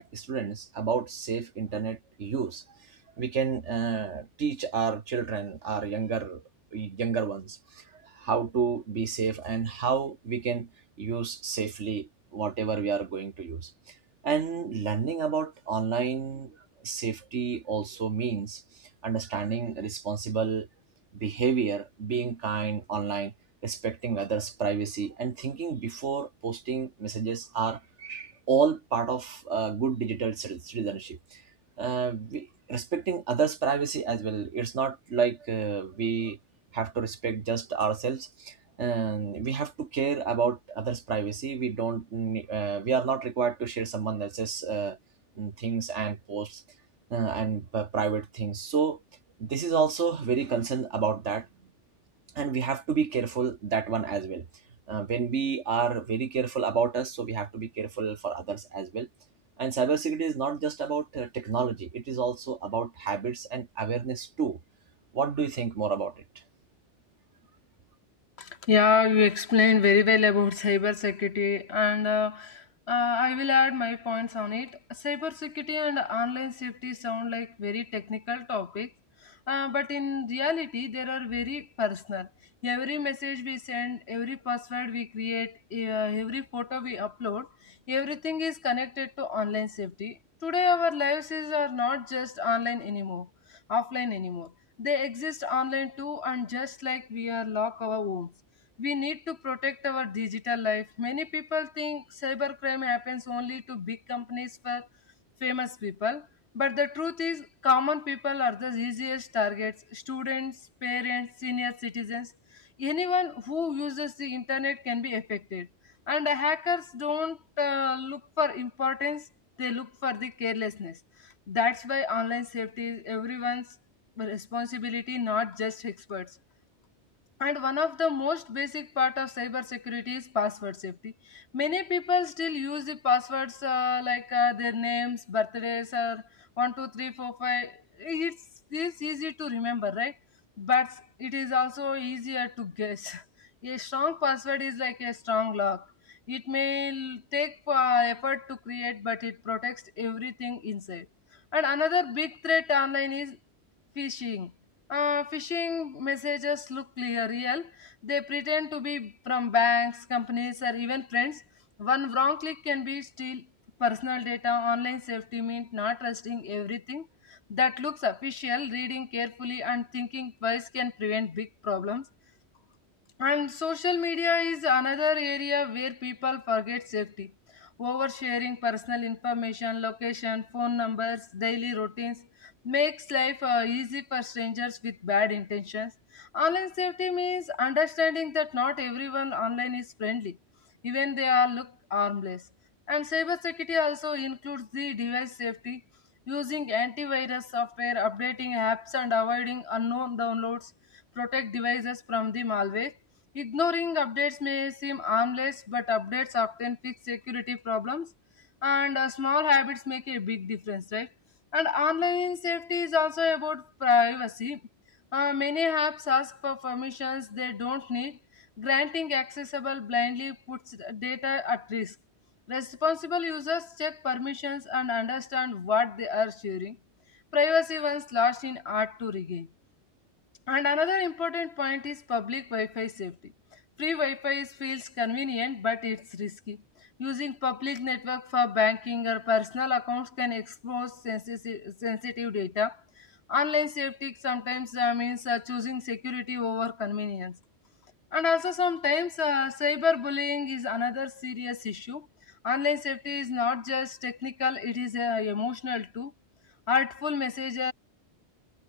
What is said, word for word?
students about safe internet use. We can uh, teach our children, our younger younger ones, how to be safe and how we can use safely whatever we are going to use. And learning about online safety also means understanding responsible behavior, being kind online, respecting others privacy, and thinking before posting messages are all part of uh, good digital citi- citizenship. Uh, we, respecting others privacy as well, it's not like uh, we have to respect just ourselves, and we have to care about others privacy. We don't ne- uh, we are not required to share someone else's uh, things and posts uh, and uh, private things. So this is also very concerned about that, and we have to be careful that one as well. Uh, when we are very careful about us, so we have to be careful for others as well. And cybersecurity is not just about uh, technology, it is also about habits and awareness too. What do you think more about it? Yeah, you explained very well about cybersecurity, and uh, uh, I will add my points on it. Cybersecurity and online safety sound like very technical topics, uh, but in reality, they are very personal. Every message we send, every password we create, uh, every photo we upload, everything is connected to online safety. Today, our lives is are not just online anymore, offline anymore. They exist online too, and just like we are lock our homes, we need to protect our digital life. Many people think cybercrime happens only to big companies for famous people, but the truth is, common people are the easiest targets. Students, parents, senior citizens, anyone who uses the internet can be affected. And the hackers don't uh, look for importance, they look for the carelessness. That's why online safety is everyone's responsibility, not just experts. And one of the most basic part of cybersecurity is password safety. Many people still use the passwords uh, like uh, their names, birthdays, or one two three four five. It's it's easy to remember, right? But it is also easier to guess. A strong password is like a strong lock. It may l- take uh, effort to create, but it protects everything inside. And another big threat online is phishing. Uh, phishing messages look clear, real. They pretend to be from banks, companies, or even friends. One wrong click can be steal personal data. Online safety means not trusting everything that looks official. Reading carefully and thinking twice can prevent big problems. And social media is another area where people forget safety. Oversharing personal information, location, phone numbers, daily routines makes life uh, easy for strangers with bad intentions. Online safety means understanding that not everyone online is friendly, even they all look harmless. And cybersecurity also includes the device safety, using antivirus software, updating apps, and avoiding unknown downloads protect devices from the malware. Ignoring updates may seem harmless, but updates often fix security problems, and uh, small habits make a big difference, right? And online safety is also about privacy. Uh, many apps ask for permissions they don't need. Granting accessible blindly puts data at risk. Responsible users check permissions and understand what they are sharing. Privacy once lost in hard to regain. And another important point is public Wi-Fi safety. Free Wi-Fi feels convenient, but it's risky. Using public network for banking or personal accounts can expose sensitive, sensitive data. Online safety sometimes uh, means uh, choosing security over convenience. And also sometimes uh, cyberbullying is another serious issue. Online safety is not just technical; it is uh, emotional too. Artful messages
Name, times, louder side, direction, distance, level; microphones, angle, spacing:
voice 1, 0.0-2.6 3.2-6.4 6.7-7.8 8.1-10.7 11.0-13.7 14.2-16.6 16.8-18.6 19.0-20.7 21.1-23.3 23.6-31.4 31.8-36.4 36.7-45.0 45.4-46.6 47.1-49.0 49.4-51.5 52.4-54.5 54.9-59.1 59.6-64.6 65.1-66.2, right 6 dB, 85° right, 1.8 m, -29 dB
voice 2, 68.4-78.9 79.2-82.3 82.6-90.2 90.4-93.3 93.7-94.5 94.8-98.3 98.8-104.9 105.4-106.3 106.5-112.3 112.8-115.7 116.1-119.3 119.6-121.0 121.5-123.7 124.2-126.3 127.4-136.2 136.6-138.4 138.7-140.1 140.6-143.2 143.6-145.9 146.3-151.1 151.5-153.4 154.0-154.5 154.9-161.4 161.8-163.5 163.8-172.0 173.2-177.3 177.6-190.4 190.8-192.4 192.9-195.8 196.3-200.7 201.2-202.9 203.3-208.1 208.6-211.1 211.5-214.6 215.1-218.2 218.6-221.9 222.5-226.8 227.3-229.5 230.5-233.3 233.8-236.6 237.0-242.8 243.3-247.4 248.1-252.1 252.4-256.1 256.7-257.7, left 6 dB, 70° left, 1.5 m, -29 dB
omnidirectional pair, 1.2 m